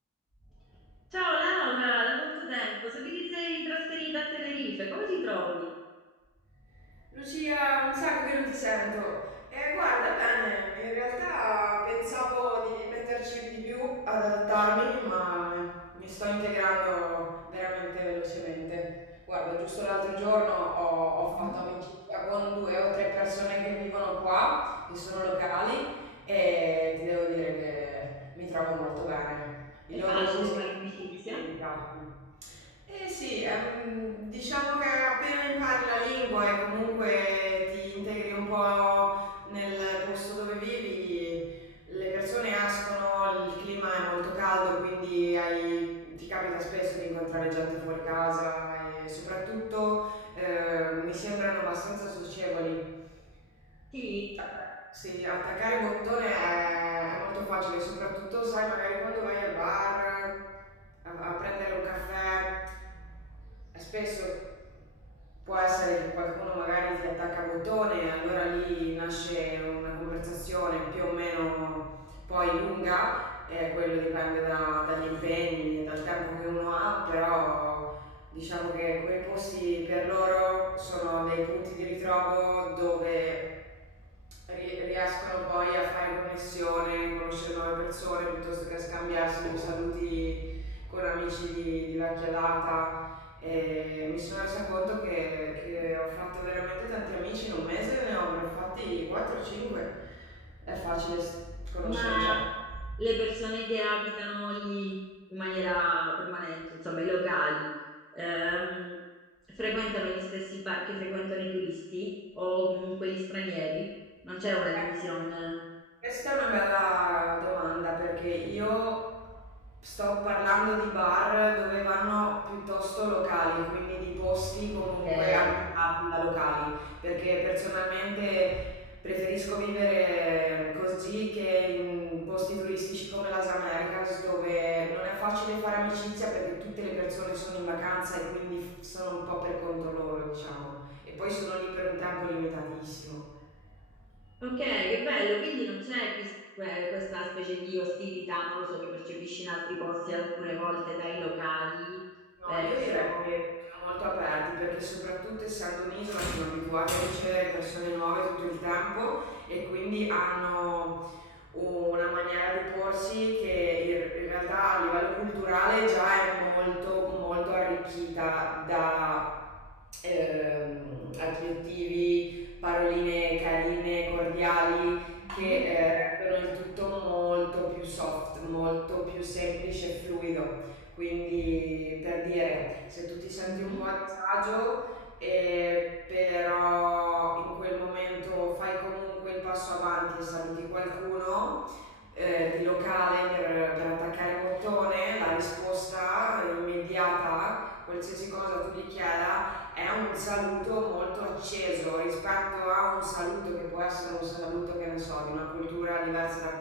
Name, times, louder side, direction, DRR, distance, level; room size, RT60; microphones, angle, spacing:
voice 1, 1.1-5.7 21.4-21.6 29.9-31.4 53.9-54.3 101.8-102.4 103.0-105.0 105.3-107.7 108.1-109.0 109.6-113.9 114.2-115.6 125.0-125.4 144.4-146.3 146.6-152.0 152.4-153.3 175.4-175.6 183.4-183.8, equal, ahead, -10 dB, 0.4 m, -32 dB
voice 2, 7.1-18.9 19.3-29.6 29.9-30.5 31.3-52.9 54.4-60.4 61.0-62.8 63.7-64.4 65.5-78.0 78.3-83.5 84.5-93.1 93.4-100.3 100.7-101.4 101.6-102.4 114.7-114.8 116.0-119.0 119.8-128.8 129.0-143.2 152.4-169.3 170.0-191.9 192.2-206.5, equal, 35° right, -6 dB, 0.8 m, -30 dB
sound 1, 156.1-157.6 159.1-159.2 160.1-160.2, left 1 dB, 85° left, 0.7 m, -39 dB
2.8 x 2.1 x 3.4 m, 1.3 s
head